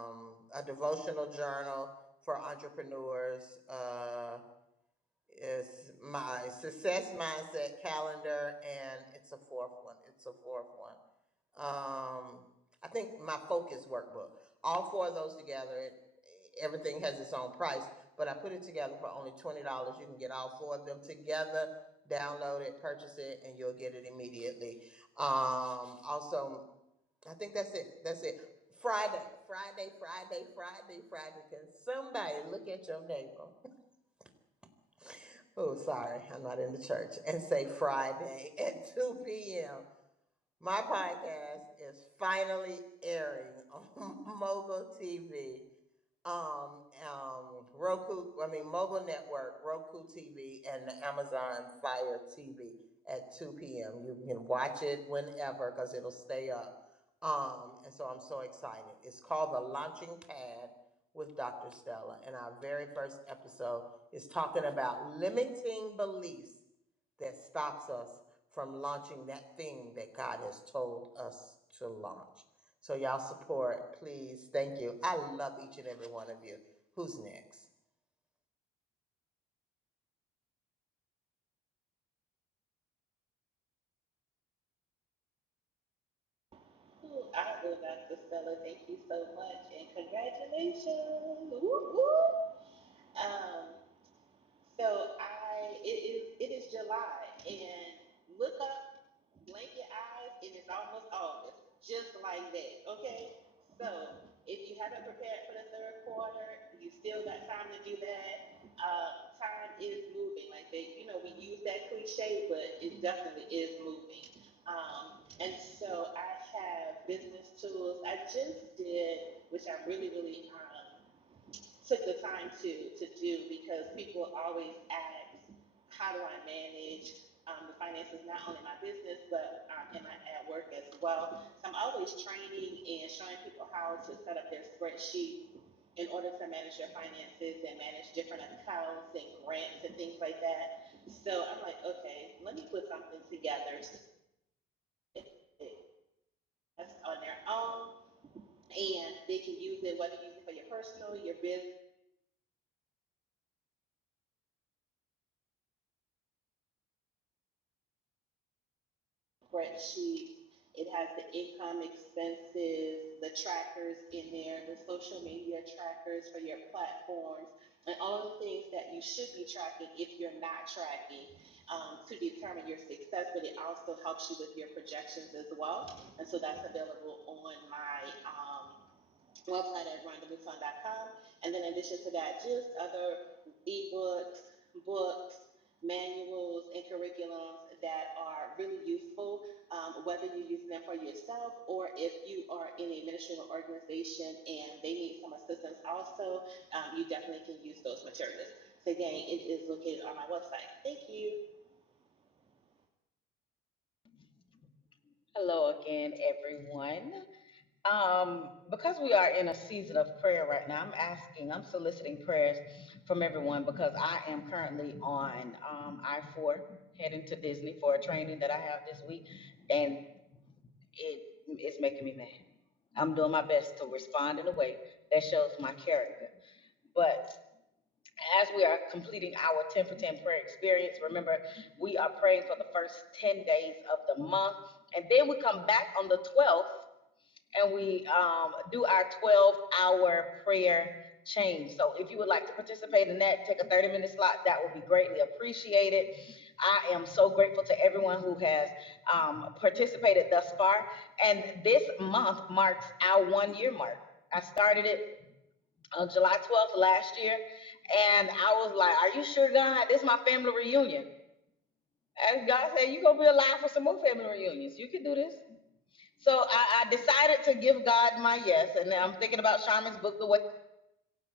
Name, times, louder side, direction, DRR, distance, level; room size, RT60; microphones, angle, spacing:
voice 1, 0.0-1.9 2.3-4.4 5.3-11.0 11.5-12.4 12.8-14.3 14.6-15.9 16.3-17.9 18.2-21.7 22.1-26.6 27.2-28.5 28.8-33.5 35.0-39.8 40.6-45.6 46.2-52.7 53.0-56.7 57.2-60.7 61.1-63.8 64.1-66.5 67.2-68.1 68.5-72.2 72.8-76.6 77.0-77.7, right 1 dB, 5° right, 7 dB, 4.1 m, -39 dB
voice 2, 86.5-93.8 94.7-98.0 98.3-98.8 99.5-101.5 101.8-103.4 103.8-121.0 121.3-125.6 125.9-135.6 136.0-144.0 145.1-145.2 145.6-145.8 146.8-147.9 148.2-151.6 159.5-178.7 179.3-183.2 183.7-184.6 184.8-185.4 185.8-201.4, right 5 dB, 35° right, 2 dB, 2.8 m, -40 dB
voice 3, 205.3-207.2 207.8-216.6 217.0-220.0 221.0-221.2 221.5-222.3 223.0-224.7 225.1-226.3 227.0-227.2 228.2-232.4 232.7-234.5 234.9-236.6 237.5-240.9 241.3-242.4 242.7-254.0 254.3-255.0 255.9-261.0 262.2-265.3 266.2-270.4, left 5 dB, 30° left, 8 dB, 2.4 m, -29 dB
25.0 x 17.5 x 8.1 m, 0.82 s
cardioid pair, 110°, 17 cm